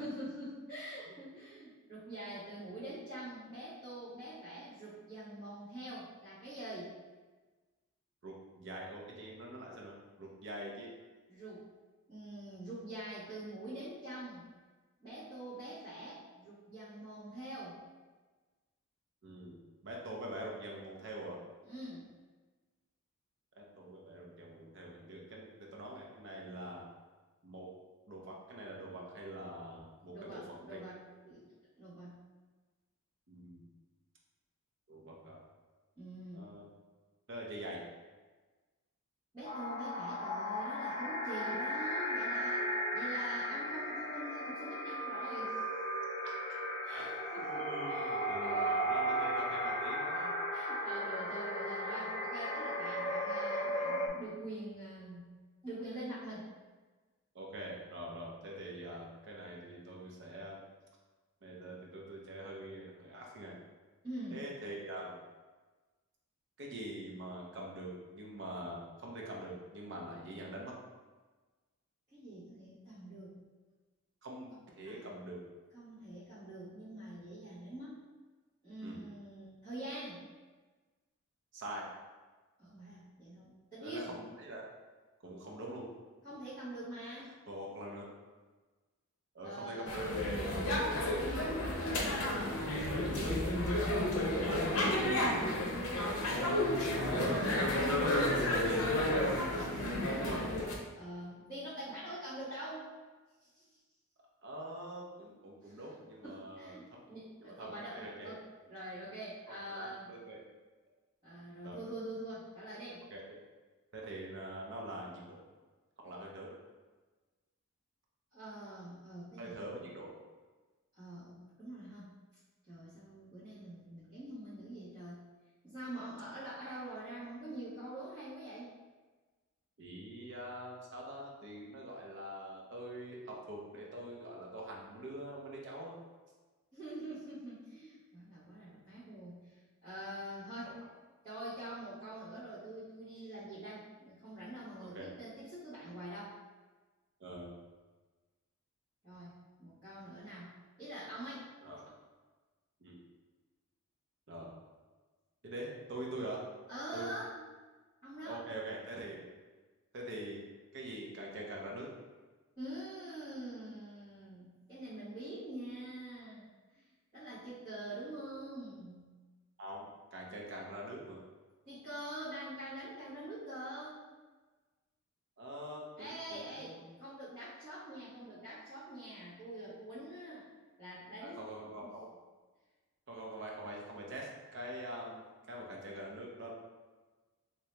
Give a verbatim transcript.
Rụt dài từ mũi đến chân, bé tô, bé vẽ, rụt dần mòn theo là cái gì? Rụt dài, ủa, cái chị nó nói lại xem nào. Rụt dài chị. Rụt, ừm, rụt dài từ mũi đến chân, bé tô, bé vẽ, rụt dần mòn theo. Ừm, bé tô, bé vẽ, rụt dần mòn theo à? Ừm. Bé tô, bé vẽ, rụt dần mòn theo. Hình như cái, để tôi đoán này, cái này là một đồ vật, cái này là đồ vật hay là một Đồ cái bộ vật, phận đồ trên? vật, đồ vật. Ừm, đồ vật à? Ừm. Ờ, đó là dây giày. Bé tô, bé vẽ, trời ơi, đó là thuốc chì đó. Vậy là vậy là ông không thông minh hơn học sinh lớp năm rồi. Từ từ từ từ nghe có thêm có thêm một tí nữa. Ờ, đùa thôi, đùa thôi. Rồi, ok, tới lượt bạn, bạn à, bạn được quyền à, được quyền lên mặt mình. Ok, rồi rồi. Thế thì à, cái này thì tôi sẽ bây giờ thì tôi tôi sẽ hơi hơi ác nha. Ừ. Thế thì à, cái gì mà cầm được nhưng mà không thể cầm được nhưng mà lại dễ dàng đánh mất? Cái gì có thể cầm được, Không thể à, cầm được. không thể cầm được nhưng mà dễ dàng đánh mất? Ừ, Ừm, thời gian. sai. Ờ, không phải à, vậy thôi. Tình Nó nó yêu. không ấy là cũng không đúng luôn. Không thể cầm được mà. Một lần nữa. Ờ, không thể cầm được thì Ờ, tiền trong tài khoản đâu có cầm được đâu. ờ, cũng cũng cũng đúng nhưng mà thôi, nhưng mà thôi Còn bà ok đã, ok. ok, rồi ok. Còn đáp án À, ok. à, rồi Rồi thua thua thua thua, trả lời đi. ok. Thế thì à, nó là nhiệt độ hoặc là hơi thở. Ờ, ờ cái Hơi gì? thở và nhiệt độ. Ờ, đúng rồi ha. Trời ơi, sao bữa nay mình mình kém thông minh dữ vậy trời. Sao mà ông ở, ở, ở đâu lòi ra mà ông có nhiều câu đố hay quá vậy? Thì à, sao ta thì nó gọi là tôi học thuộc để tôi gọi là tôi hành mấy đứa mấy đứa cháu á. Quá là quá là độc ác luôn. Ờ, thôi Độc ác. tôi cho một câu nữa rồi tôi tôi đi làm việc đây, không rảnh đâu mà ngồi tiếp Ok. tiếp sức với bạn hoài đâu. Ờ, Rồi, một câu nữa nào, ý là ông ấy. rồi. Ừ. Rồi. Thế đấy tôi tôi hả? Ờ, Tôi. ờ, ông Ok đó. ok. Thế thì thế thì cái gì càng chân càng ra nước? Ừm, cái này mình biết nha, đó là chữ cờ đúng không? Không, càng chân càng ra nước mà. Thì cờ đang càng đánh càng ra nước cờ. Ờ, cũng Ê ê, cũng không được đáp shop nha, không được đáp shop nha, tôi là cô quýnh á, là à, đánh. không không không không không không không phải không phải không phải chess cái um, cái mà càng chân càng ra nước đó.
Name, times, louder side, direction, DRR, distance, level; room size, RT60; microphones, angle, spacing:
voice 1, 0.0-6.9 11.3-11.6 12.1-14.4 15.0-17.8 21.6-22.1 30.1-31.0 31.3-31.4 31.8-32.1 36.0-36.5 39.3-45.7 46.8-49.3 50.5-55.2 55.6-56.5 64.0-64.4 72.1-73.4 74.8-75.0 75.7-78.0 78.6-80.2 82.6-84.2 86.2-87.3 89.4-90.1 91.9-92.6 94.1-94.7 95.1-95.8 96.6-97.7 99.9-100.4 100.9-102.9 103.4-103.7 105.6-105.8 106.2-110.1 111.2-113.0 118.3-119.9 120.9-122.1 122.7-125.2 125.6-128.7 136.7-140.8 141.2-146.4 149.0-150.5 150.8-151.5 151.8-151.9 156.7-157.4 158.0-158.4 162.6-166.5 166.7-169.1 171.6-174.0 176.0-180.5 180.8-181.5, right 1 dB, 20° right, -17 dB, 1.5 m, -45 dB
voice 2, 8.2-10.9 19.2-19.6 19.8-21.4 23.6-26.9 27.4-27.7 28.1-30.8 31.2-31.3 33.3-33.7 34.9-35.4 36.3-36.6 37.3-37.8 42.7-42.8 46.2-46.6 46.9-47.1 47.4-50.4 57.3-60.6 61.4-63.5 64.3-65.2 66.6-70.7 74.2-75.4 78.8-79.0 81.5-81.9 83.8-84.7 85.2-85.9 87.5-88.1 89.3-91.3 92.4-93.3 96.9-97.5 98.0-99.3 100.2-100.5 104.4-106.8 107.4-108.3 109.5-110.4 111.6-111.8 113.1-113.4 113.9-115.4 116.0-116.5 119.4-120.1 129.8-136.0 140.6-140.9 144.8-145.1 147.2-147.5 151.6-151.8 152.8-153.0 154.3-154.5 155.4-156.4 156.9-157.1 158.2-159.2 159.9-160.4 160.7-161.9 169.6-171.2 175.4-176.8 181.2-182.1 183.1-186.5, right 1 dB, 55° right, -2 dB, 0.6 m, -44 dB
sound 1, 39.5-54.1, equal, 25° left, 0.3 m, -36 dB
sound 2, 89.9-100.7, left 1 dB, 75° left, 0.7 m, -32 dB
sound 3, 90.1-96.1, equal, 85° right, 1.0 m, -44 dB
2.9 x 2.8 x 3.3 m, 1.3 s
head